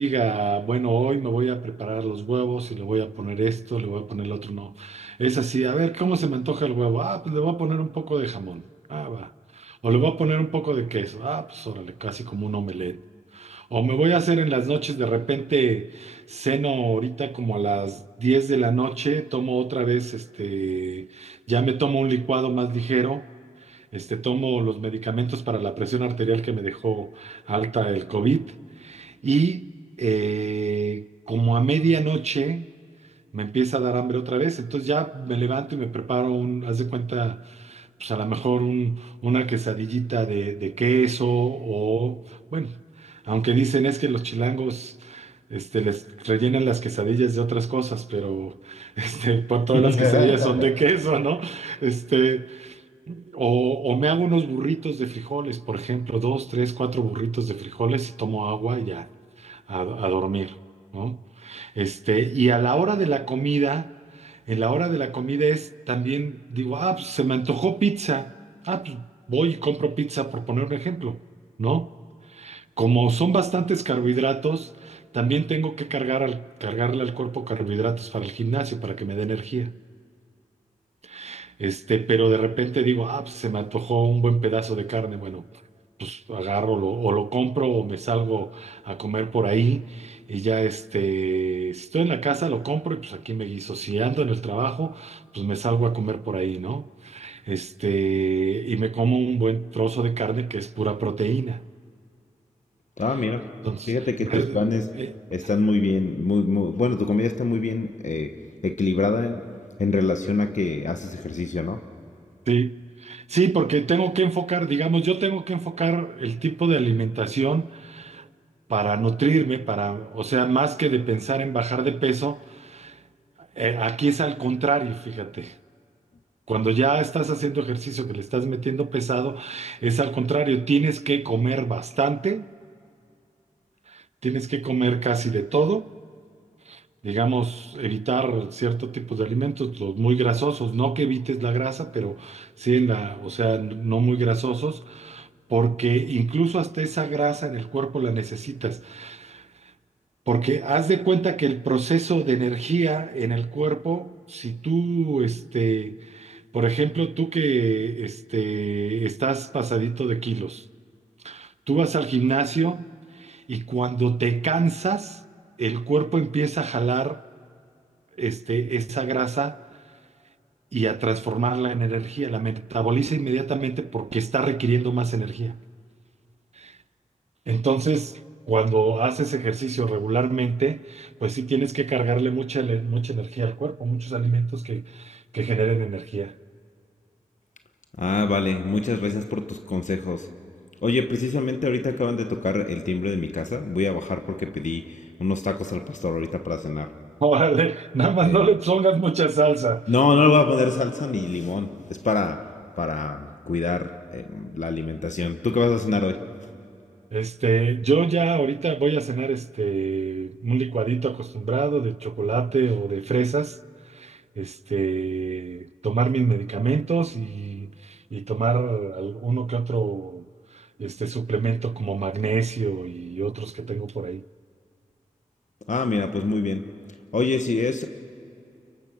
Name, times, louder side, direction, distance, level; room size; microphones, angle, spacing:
voice 1, 0.0-13.0 13.3-23.3 23.7-29.7 30.0-32.7 33.3-52.8 53.1-59.1 59.4-60.6 60.9-68.3 68.6-71.2 71.6-71.9 72.3-79.8 81.0-85.5 86.0-101.6 103.6-103.9 104.2-104.7 105.0-105.5 112.5-112.7 113.0-118.3 118.7-123.0 123.6-125.5 126.5-132.5 133.9-135.9 136.7-149.5 150.3-160.6 161.2-162.9 163.1-165.2 165.6-167.2 168.2-169.6 170.7-175.6 176.6-176.8 177.5-178.2 178.5-186.3 197.2-199.9 207.1-213.6 213.9-220.3 220.5-224.2, right 5 dB, 55° right, 0.5 m, -24 dB
voice 2, 49.7-50.7 103.0-103.4 103.9-104.8 105.3-108.3 108.6-109.4 109.8-111.8 188.0-190.3 190.8-194.8 195.2-196.9 198.2-198.4 199.9-201.7 202.0-202.4 202.8-206.2 225.7-226.6 227.1-227.9, left 3 dB, 60° left, 1.0 m, -24 dB
29.5 x 23.0 x 6.2 m
wide cardioid pair, 55°, 14 cm